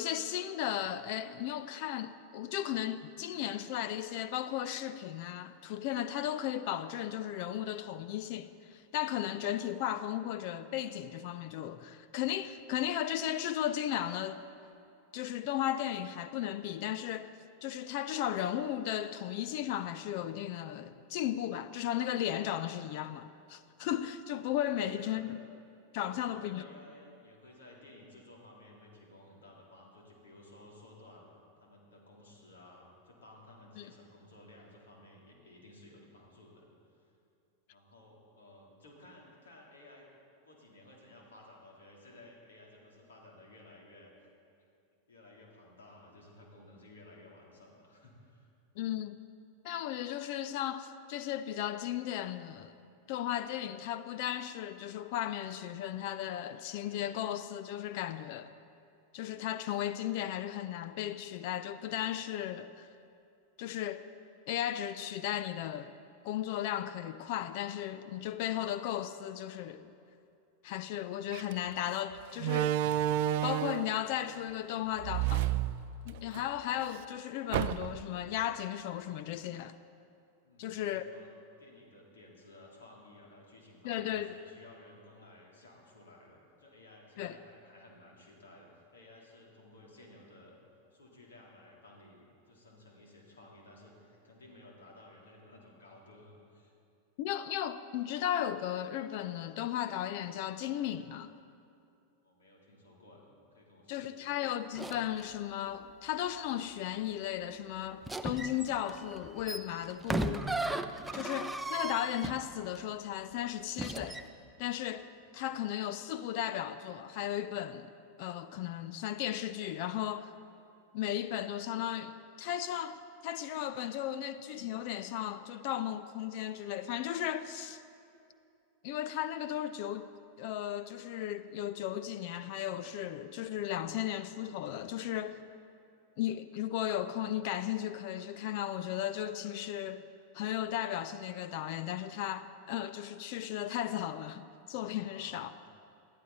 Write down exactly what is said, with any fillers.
一些新的，哎，你有看，就可能今年出来的一些，包括视频啊、图片的，它都可以保证就是人物的统一性，但可能整体画风或者背景这方面就肯定肯定和这些制作精良的，就是动画电影还不能比，但是就是它至少人物的统一性上还是有一定的进步吧，至少那个脸长得是一样的，就不会每一帧长相都不一样。也会在电影制作方面会提供很大的帮助，就比如说缩短他们的工时啊，就帮他们节省工作量，这方面也也一定是有帮助的。然后呃，就看看 A I 过几年会怎样发展吧。我觉得现在 A I 真的是发展的越来越越来越庞大嘛，就是它功能是越来越完善了。嗯，但我觉得就是像这些比较经典的动画电影，它不单是就是画面取胜，它的情节构思就是感觉，就是它成为经典还是很难被取代，就不单是就是 A I 只取代你的工作量可以快，但是你这背后的构思就是还是我觉得很难达到，就是包括你要再出一个动画档。还有还有就是日本很多什么押井守什么这些，就是电影的点子啊、创意啊，还有剧情方面，对对是需要人工来想出来的。这 A I 现在对，还还很难取代的。A I 是通过现有的数据量来帮你就生成一些创意，但是肯定没有达到人类的那种高度。你有你有你知道有个日本的动画导演叫金敏吗？我没有听说过，可以跟我就是他有几本什么，他都是那种悬疑类的，什么《东京教父》《为马的步履》，就是那个导演他死的时候才三十七岁，但是他可能有四部代表作，还有一本呃可能算电视剧，然后每一本都相当于他像他其中有一本就那剧情有点像就《盗梦空间》之类，反正就是因为他那个都是九呃，就是有九几年，还有是就是两千年出头的，就是你如果有空，你感兴趣可以去看看。我觉得就其实很有代表性的一个导演，但是他呃就是去世的太早了，作品很少。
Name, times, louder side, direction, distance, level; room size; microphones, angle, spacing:
voice 1, 0.0-14.4 15.1-17.3 17.6-25.4 25.9-26.6 33.8-33.9 48.8-49.2 49.6-52.7 53.1-58.5 59.1-62.9 63.6-64.1 64.5-65.9 66.2-69.9 70.6-72.8 73.4-75.5 76.1-79.7 80.6-81.1 83.8-84.3 87.2-87.4 97.2-101.3 103.9-110.6 111.1-114.2 114.6-117.9 118.2-120.3 120.9-127.8 128.8-130.1 130.4-135.4 136.2-140.0 140.3-145.5, left 11 dB, 45° left, 0.5 m, -35 dB
voice 2, 24.8-25.2 26.0-31.3 31.6-37.1 37.7-40.1 40.4-44.3 45.1-48.5 80.4-81.3 81.6-90.6 90.9-96.7 102.2-104.4 115.2-115.6 145.0-145.7, left 1 dB, 65° left, 3.5 m, -56 dB
Slam, 71.3-71.5 72.4-74.0 75.0-76.4 76.8-76.9 77.5-78.1, right 13 dB, 50° right, 0.4 m, -30 dB
sound 1, 104.7-105.3 108.0-112.8 113.8-114.2, right 2 dB, 5° right, 0.7 m, -36 dB
20.5 x 14.5 x 4.2 m
figure-of-eight pair, 90°, 0 cm